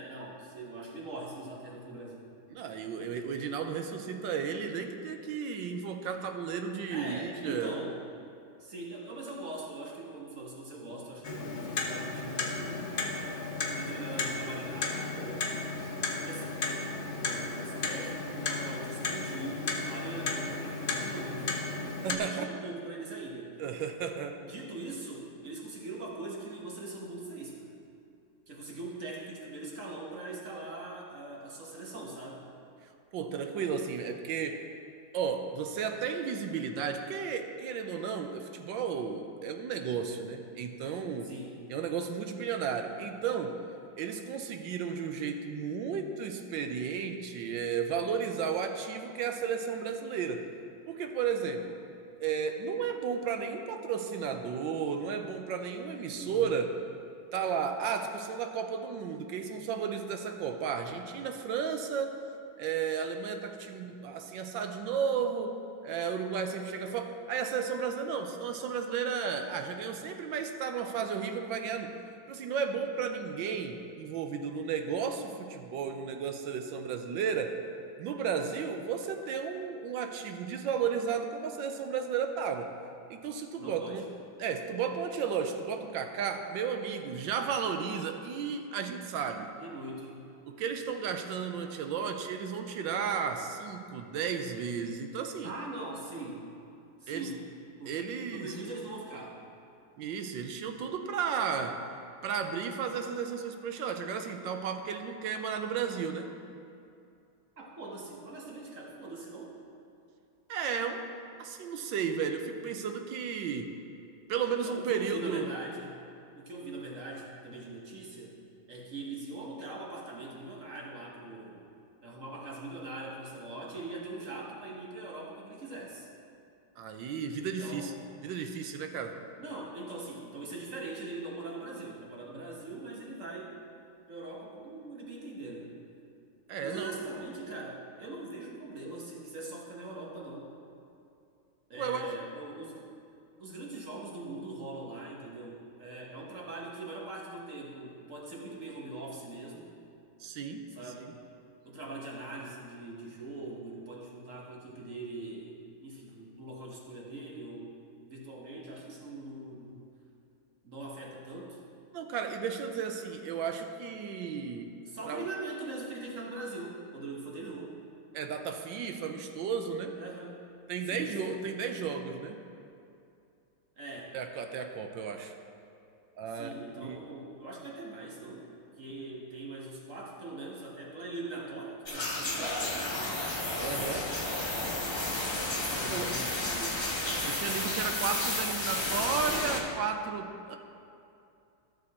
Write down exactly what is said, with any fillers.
Não, eu acho que ele morre se usar terra no Brasil. Ah, e o Edinaldo ressuscita ele, nem que tenha que invocar tabuleiro de... É, de... então... Sim, não, mas eu gosto, eu acho que como falou, se você gosta, eu acho que... um pouco pra eles ainda. Dito isso, eles conseguiram uma coisa que nenhuma seleção do mundo fez, que é conseguir um técnico de primeiro escalão pra escalar a, a sua seleção, sabe? Pô, tranquilo assim, é porque, ó, você até invisibilidade, porque, querendo ou não, o futebol é um negócio, né? Então, sim, é um negócio multimilionário. Então, eles conseguiram de um jeito muito experiente é, valorizar o ativo que é a seleção brasileira. Porque, por exemplo, é, não é bom para nenhum patrocinador, não é bom para nenhuma emissora tá lá, ah, a discussão da Copa do Mundo, quem são os favoritos dessa Copa? Ah, Argentina, França... É, a Alemanha tá com o time assim assado de novo, é, o Uruguai sempre chega fora. Aí a seleção brasileira não, a seleção brasileira ah, já ganhou sempre, mas tá numa fase horrível que vai ganhar. Então, assim, não é bom para ninguém envolvido no negócio futebol e no negócio seleção brasileira. No Brasil, você tem um, um ativo desvalorizado como a seleção brasileira tava. Então, se tu bota um, é, se tu bota um Ancelotti, tu bota um Kaká, meu amigo, já valoriza e a gente sabe. O que eles estão gastando no Ancelotti, eles vão tirar cinco, dez vezes. Então, assim. Ah, não, sim. sim. Eles. Eles, eles vão ficar. Isso, eles tinham tudo pra, pra abrir e fazer essas exceções pro Ancelotti. Agora, assim, tá o papo que ele não quer morar no Brasil, né? Ah, foda-se. Honestamente, cara, foda-se não. É, assim, não sei, velho. Eu fico pensando que. Pelo menos um período. Na verdade, o que eu vi, na verdade, também de notícia, é que eles iam alugar um apartamento milionário lá, pro, arrumar uma casa milionária pro Ancelotti, e ele ia ter um jato pra ir pra Europa quando ele quisesse. Aí, vida então, difícil, vida difícil, né, cara? Não, então assim, então isso é diferente dele não morar no Brasil. Ele vai morar no Brasil, mas ele vai pra Europa como ele bem entender. É, mas, não. Honestamente, cara, eu não vejo problema se ele quiser só ficar na Europa, não. É, Ué, mas... os, os grandes jogos do mundo rolam lá, entendeu? É, é um trabalho que a maior parte do tempo pode ser muito bem home office mesmo. Sim, sabe? Sim. O trabalho de análise de, de jogo, ele pode juntar com a equipe dele, enfim, no local de escolha dele, ou virtualmente, acho que isso não, não afeta tanto. Não, cara, e deixa eu dizer assim, eu acho que... Só pra... o treinamento mesmo que ele tem que ficar no Brasil, quando ele for ter jogo. É data FIFA, amistoso, né? É. Tem dez jogos, tem dez jogos, né? É. Até a, até a Copa, eu acho. Ah, sim, então... Eu acho que vai ter mais, não? Porque tem mais uns quatro, pelo menos, até pela eliminatória. Uhum. Eu tinha lido que era quatro da eliminatória, quatro...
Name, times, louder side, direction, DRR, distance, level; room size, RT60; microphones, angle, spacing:
voice 1, 0.0-2.3 6.9-8.0 8.6-12.9 13.7-15.5 16.2-16.7 17.1-21.7 22.1-23.6 24.4-27.7 28.5-32.4 41.2-41.6 56.2-56.6 83.6-84.0 89.6-90.2 95.4-96.4 97.0-97.5 97.8-99.4 107.6-109.5 114.3-115.9 116.3-118.4 118.7-121.7 122.0-126.1 127.4-128.0 129.4-133.5 134.1-135.8 136.6-140.6 141.7-142.9 143.4-149.7 150.7-151.1 151.6-157.7 158.1-159.8 160.6-161.6 164.8-167.8 169.9-170.4 170.9-171.4 173.8-174.1 176.3-178.5 178.8-183.3 185.7-186.8, right 2 dB, 45° right, -2 dB, 1.5 m, -42 dB
voice 2, 2.5-7.7 15.8-15.9 21.9-22.4 23.6-24.4 33.1-34.7 35.1-41.3 41.7-43.6 44.0-50.5 50.9-51.8 52.2-56.8 57.3-62.2 62.6-65.6 65.8-71.9 72.3-77.6 78.0-82.7 83.1-84.0 84.4-89.5 90.5-95.5 97.1-97.3 97.9-98.5 100.0-101.8 102.2-106.3 110.5-111.0 111.4-113.8 114.3-115.5 126.8-127.9 128.2-129.2 136.5-137.0 141.8-142.1 150.2-150.6 151.0-151.1 161.9-164.7 165.0-165.3 168.1-170.0 170.7-172.4 174.1-175.3 176.2-177.0 183.6-184.1 185.8-186.1 187.2-190.6, right 6 dB, 75° right, 6 dB, 1.3 m, -33 dB
Clock, 11.2-22.2, left 3 dB, 85° left, 0.4 m, -34 dB
sound 1, 181.9-189.6, left 1 dB, 20° left, 0.9 m, -32 dB
13.0 x 6.6 x 4.2 m, 2.6 s
omnidirectional pair, 2.1 m